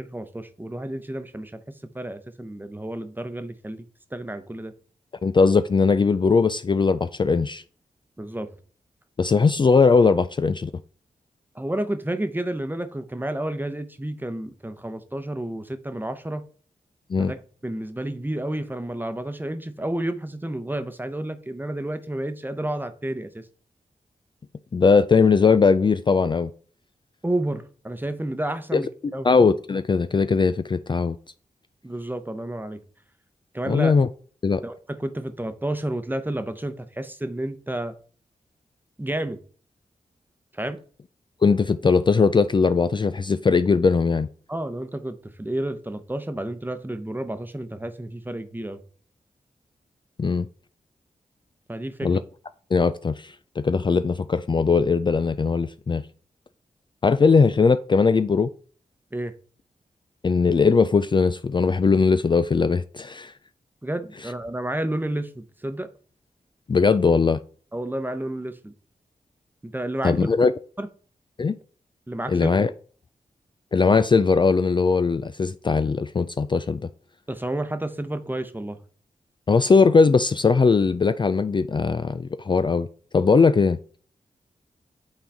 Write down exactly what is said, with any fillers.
خمستاشر والواحد اتش ده مش مش هتحس بفرق اساسا اللي هو للدرجه اللي يخليك تستغنى عن كل ده. انت قصدك ان انا اجيب البرو بس اجيب ال اربعتاشر انش؟ بالظبط. بس بحسه صغير قوي ال اربعتاشر انش ده. هو انا كنت فاكر كده لان انا كنت كان معايا الاول جهاز اتش بي كان كان خمستاشر وستة من عشرة، امم فده بالنسبه لي كبير قوي. فلما ال اربعتاشر انش في اول يوم حسيت انه صغير، بس عايز اقول لك ان انا دلوقتي ما بقتش قادر اقعد على التاني اساسا. ده التاني بالنسبه لك بقى كبير طبعا قوي. اوفر، انا شايف ان ده احسن بكتير قوي. تعود، كده كده كده كده هي فكره تعود. بالظبط، الله ينور عليك. كمان والله لا، ما لا. لو انت كنت في ال تلتاشر وطلعت ال اربعتاشر انت هتحس ان انت جامد، فاهم؟ كنت في ال تلتاشر وطلعت لل اربعتاشر هتحس بفرق كبير بينهم يعني. اه لو انت كنت في الاير ال تلتاشر بعدين طلعت للبرو اربعتاشر انت هتحس ان في فرق كبير قوي. امم فدي الفكره. والله يعني اكتر. انت كده خلتني افكر في موضوع الاير ده لان كان هو اللي في دماغي. عارف ايه اللي هيخلينا كمان اجيب برو؟ ايه ان الاير ما فيهوش لون اسود، وانا بحب اللون الاسود قوي في اللابات. بجد؟ انا انا معايا اللون الاسود، تصدق؟ بجد والله. اه والله معايا اللون الاسود. انت اللي معاك طب ما لون ايه رايك؟ سيلفر؟ ايه اللي معاك اللي سيلفر؟ معايا اللي معايا سيلفر، اه اللون اللي هو الاساسي بتاع ال الفين وتسعتاشر ده. بس عموما حتى السيلفر كويس والله. هو السيلفر كويس بس بصراحه البلاك على الماك بيبقى بيبقى حوار قوي. طب بقول لك ايه،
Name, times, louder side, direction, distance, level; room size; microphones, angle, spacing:
voice 1, 0.0-1.5 1.9-3.8 4.1-4.7 8.2-8.5 11.5-16.4 17.2-17.4 17.6-23.4 27.2-29.3 31.8-32.8 33.5-33.9 34.6-37.9 39.0-39.4 40.6-40.8 44.5-48.8 51.7-52.1 59.1-59.3 63.8-65.9 67.7-68.7 69.6-70.3 70.8-70.9 72.1-72.5 77.3-78.8 83.3-83.4, right 1 dB, 15° right, 0.9 m, -30 dB
voice 2, 5.2-7.6 9.2-10.7 17.1-17.3 24.7-26.5 28.7-31.2 33.7-34.1 34.4-34.6 41.4-44.3 50.2-50.5 52.0-52.2 52.7-56.0 57.0-58.5 60.2-63.3 66.7-67.4 70.0-70.5 71.4-71.6 72.3-72.7 73.7-76.9 79.5-82.9 83.1-83.8, left 4 dB, 35° left, 0.3 m, -20 dB
8.7 x 3.8 x 3.5 m
cardioid pair, 50°, 14 cm